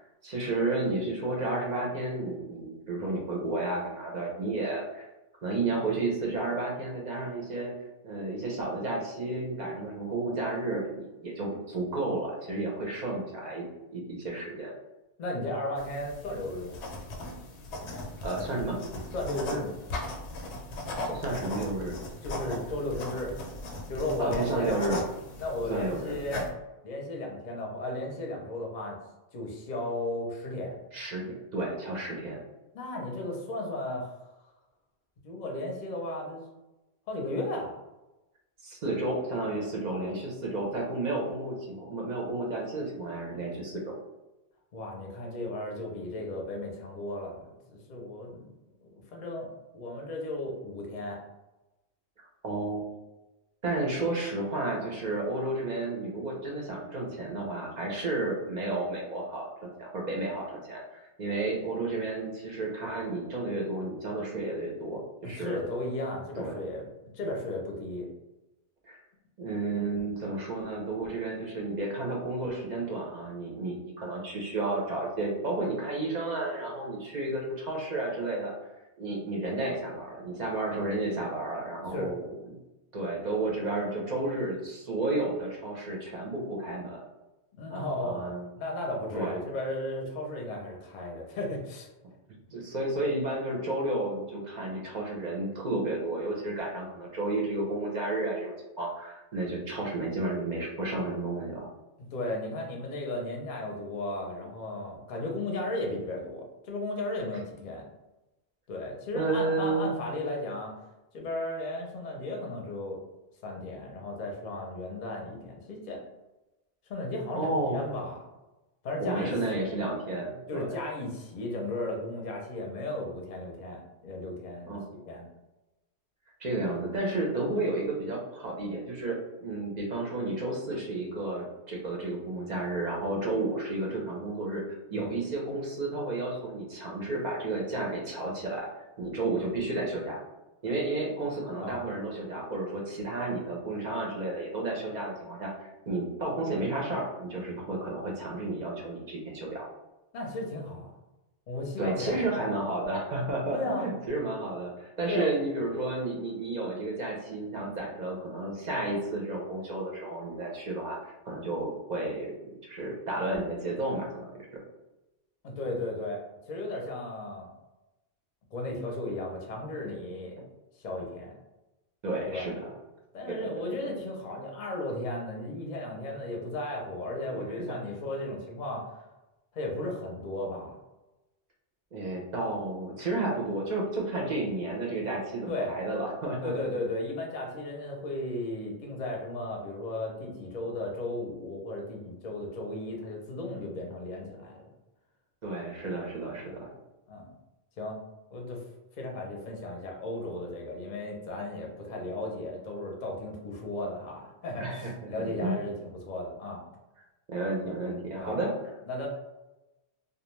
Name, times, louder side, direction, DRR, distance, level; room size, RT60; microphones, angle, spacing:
voice 1, 0.2-5.1 5.4-7.7 8.0-13.6 13.9-14.7 18.2-18.8 21.0-22.0 24.2-25.0 25.7-26.2 30.9-32.4 38.6-43.9 52.4-52.9 53.6-65.6 66.4-66.6 68.8-69.0 69.4-78.5 79.0-82.4 82.9-87.0 87.7-88.5 89.1-89.3 92.5-101.7 109.1-110.0 117.3-117.8 119.0-120.7 124.7-124.8 126.4-134.6 134.9-138.7 139.0-140.2 140.6-149.7 151.8-164.3 172.0-172.7 173.3-173.9 177.3-177.8 181.9-186.5 195.4-196.7 204.6-205.1 205.4-205.6 207.3-208.5, right 2 dB, 50° right, -1 dB, 0.6 m, -32 dB
voice 2, 15.2-16.8 19.1-19.8 22.2-23.3 23.9-24.8 25.4-26.4 26.8-29.0 29.3-30.7 32.7-34.3 35.2-36.4 37.1-37.8 44.7-48.5 48.8-51.2 65.2-66.9 67.1-68.1 81.9-82.1 87.5-91.9 102.1-107.8 108.7-110.7 111.1-113.0 113.4-116.0 116.9-118.2 118.8-119.6 120.5-124.7 125.1-125.3 134.9-135.1 141.6-141.8 150.1-150.9 151.5-152.3 153.5-153.9 155.1-155.4 165.4-167.5 168.5-170.3 170.8-171.3 172.3-172.5 173.1-179.0 179.5-180.8 185.5-185.7 186.4-194.7 196.4-196.6 197.1-197.4 197.8-198.0 198.3-198.6 199.0-206.6 207.7-207.8 208.2-208.3 208.9-209.1, left 1 dB, 50° left, 0 dB, 0.6 m, -35 dB
sound 1, 15.8-26.5, left 1 dB, 80° left, 0.9 m, -38 dB
2.4 x 2.2 x 3.0 m, 1.0 s
omnidirectional pair, 1.1 m